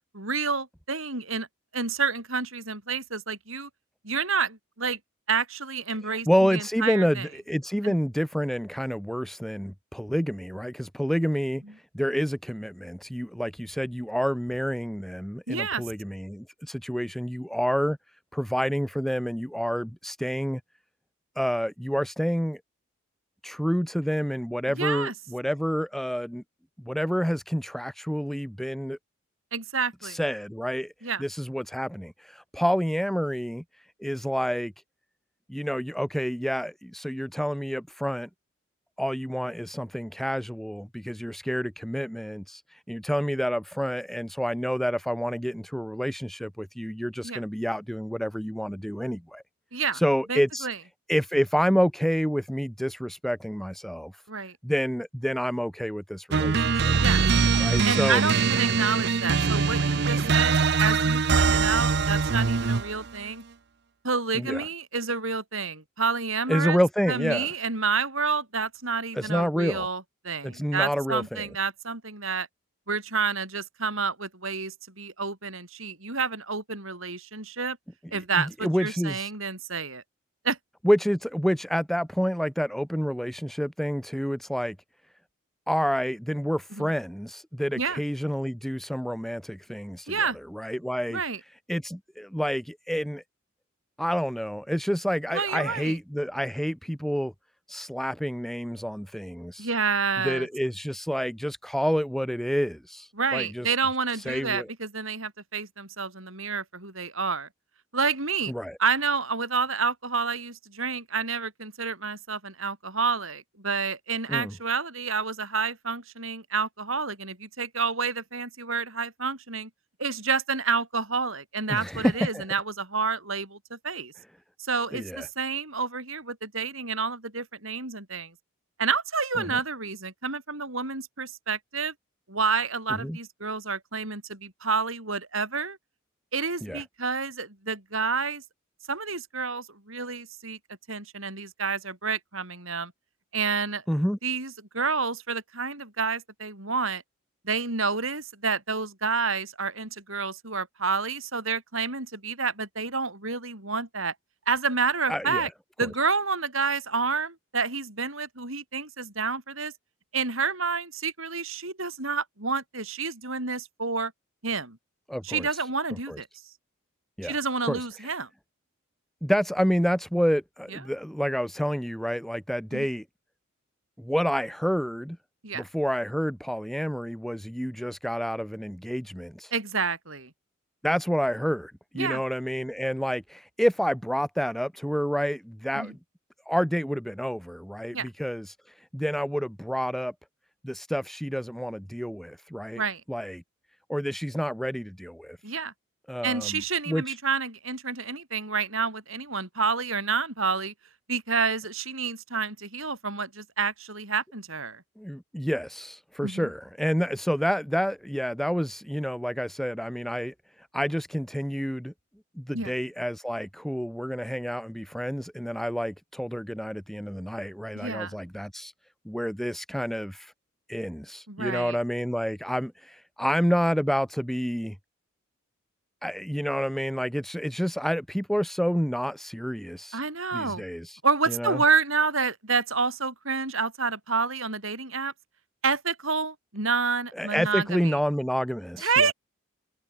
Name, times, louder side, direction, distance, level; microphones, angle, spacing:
voice 1, 0.1-1.5 1.7-3.7 4.0-5.0 5.3-7.3 7.8-7.9 11.6-11.7 15.5-15.8 24.7-25.1 29.5-30.2 31.0-31.2 47.2-47.4 49.7-50.0 50.3-50.8 54.3-54.6 57.0-57.2 57.8-63.4 64.0-66.8 67.1-72.5 72.9-77.8 78.1-80.0 80.4-80.6 86.7-86.9 87.8-88.0 90.1-90.4 91.1-91.4 95.3-95.9 99.6-100.5 103.2-107.5 107.9-108.5 108.8-119.7 120.0-124.1 124.6-128.3 128.8-131.9 132.3-135.8 136.3-138.4 138.9-140.6 140.9-142.9 143.3-143.8 144.2-147.0 147.4-154.1 154.5-155.5 155.8-159.7 160.1-164.1 164.4-164.8 165.2-166.3 167.2-168.3 170.7-170.8 172.7-172.9 175.4-175.7 179.5-180.3 182.0-182.2 185.8-185.9 187.9-188.1 192.8-193.0 195.4-195.7 196.2-200.7 201.1-204.8 206.2-206.5 212.5-212.7 217.7-218.2 221.3-221.8 229.9-230.6 231.0-235.1 235.6-238.0 238.8-239.1, right 5 dB, 80° right, 7.1 m, -29 dB
voice 2, 6.3-11.6 11.9-18.0 18.3-20.6 21.4-22.6 23.4-26.4 26.8-29.0 30.0-30.9 31.2-33.6 34.0-34.7 35.5-38.3 39.0-49.4 49.9-50.7 51.1-54.1 54.6-57.2 57.6-58.2 64.3-64.6 66.5-67.5 69.1-69.9 70.4-71.5 78.4-79.3 80.8-84.8 85.7-91.2 91.7-93.2 94.0-97.3 97.7-99.7 100.2-103.8 104.1-104.7 108.5-108.8 114.3-114.5 121.7-122.4 124.9-125.3 129.4-129.6 133.0-133.2 136.6-136.8 143.9-144.2 155.1-155.4 165.1-165.5 166.1-166.2 167.2-167.4 167.7-167.8 169.2-173.0 174.0-175.2 175.5-179.5 180.8-186.0 186.5-190.1 190.6-192.8 193.1-193.4 193.9-195.4 196.1-197.2 205.0-211.9 212.4-218.7 219.0-220.3 220.7-224.8 226.0-230.0 230.3-231.0 231.3-231.6 237.2-239.1, equal, ahead, 4.4 m, -28 dB
sound 1, 56.3-63.0, right 5 dB, 55° right, 0.7 m, -23 dB
head